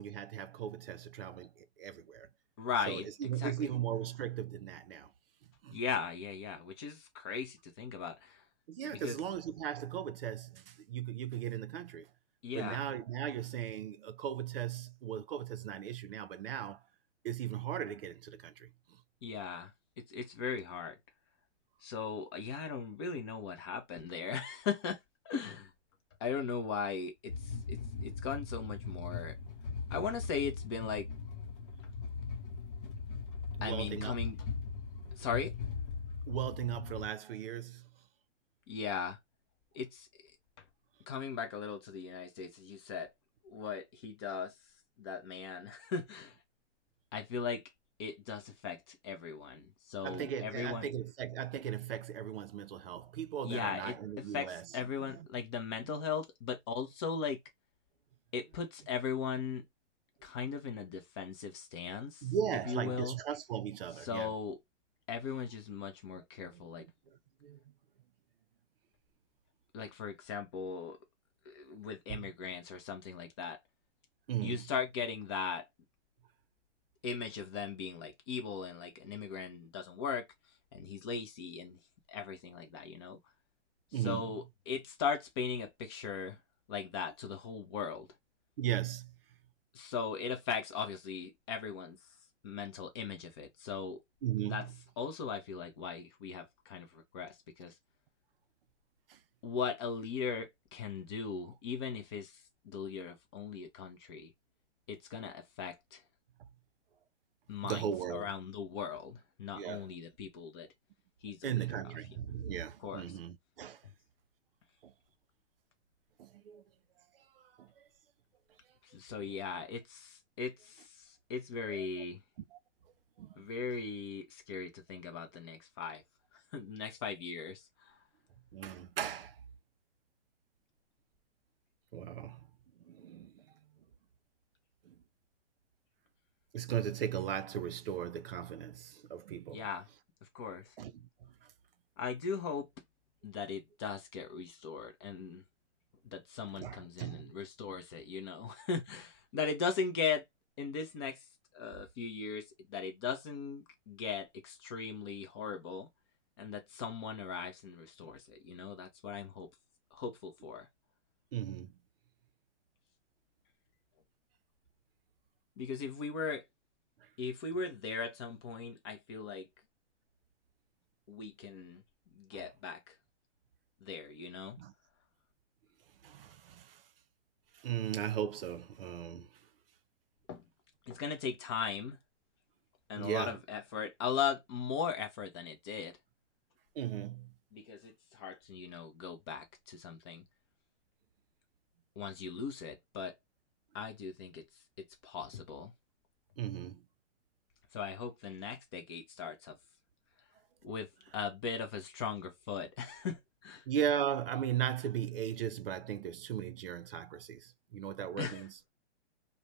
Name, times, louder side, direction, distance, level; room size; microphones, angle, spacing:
voice 1, 0.0-2.3 2.9-5.1 5.6-5.8 8.7-12.1 12.5-16.8 17.2-19.0 33.6-34.2 36.3-37.9 50.0-55.3 55.9-56.0 62.2-64.3 66.4-67.6 72.1-72.3 74.3-74.7 83.9-84.3 88.6-89.1 94.2-94.8 99.1-99.2 107.6-108.3 109.5-109.9 111.4-113.8 114.8-114.9 116.2-116.6 117.3-117.8 119.2-119.3 121.7-121.9 122.5-122.6 123.2-123.5 128.5-129.4 131.9-132.5 132.8-133.5 134.9-135.0 136.5-139.7 140.8-141.3 146.6-147.3 161.3-161.7 167.0-167.1 172.3-172.4 174.6-174.7 176.0-176.8 177.5-179.5 183.0-183.4 186.8-187.3 196.4-196.8 203.7-208.6, right 10 dB, 55° right, 0.5 m, -38 dB
voice 2, 2.6-3.1 3.4-3.7 5.7-8.4 8.9-9.2 12.4-12.8 19.2-21.0 21.8-25.0 25.3-25.7 26.2-29.4 29.9-31.1 33.6-34.4 35.2-35.5 38.7-39.2 39.7-40.1 41.1-43.1 43.4-44.5 45.0-46.3 47.1-47.6 48.0-50.9 53.4-57.4 58.3-59.6 60.2-62.3 62.7-63.2 64.0-64.6 65.1-66.9 69.7-71.0 71.5-73.6 74.4-75.7 77.0-80.3 80.7-81.8 82.1-83.2 84.0-86.4 86.7-88.1 89.7-92.0 92.4-94.0 94.5-94.7 95.0-97.7 99.4-102.3 102.6-104.3 104.9-106.0 107.5-110.7 111.2-111.7 112.8-113.1 118.9-122.2 123.4-126.0 126.5-127.9 139.5-139.9 140.3-140.7 142.0-142.7 143.2-145.4 146.0-150.2 150.6-151.2 151.5-155.9 156.4-159.5 159.9-160.7 165.6-166.4 167.2-169.5 171.1-171.8 172.1-172.9 173.8-174.6 180.3-180.4 180.9-182.0 182.9-185.9 187.5-190.2 192.0-193.1 193.7-194.4 195.0-195.7 197.7-199.6 200.6-200.9 201.1-203.6 208.2-208.4, left 6 dB, 20° left, 0.5 m, -38 dB
night train inside, 27.3-37.1, left 5 dB, 45° left, 0.8 m, -39 dB
2.5 x 2.2 x 3.1 m
hypercardioid pair, 125°, 36 cm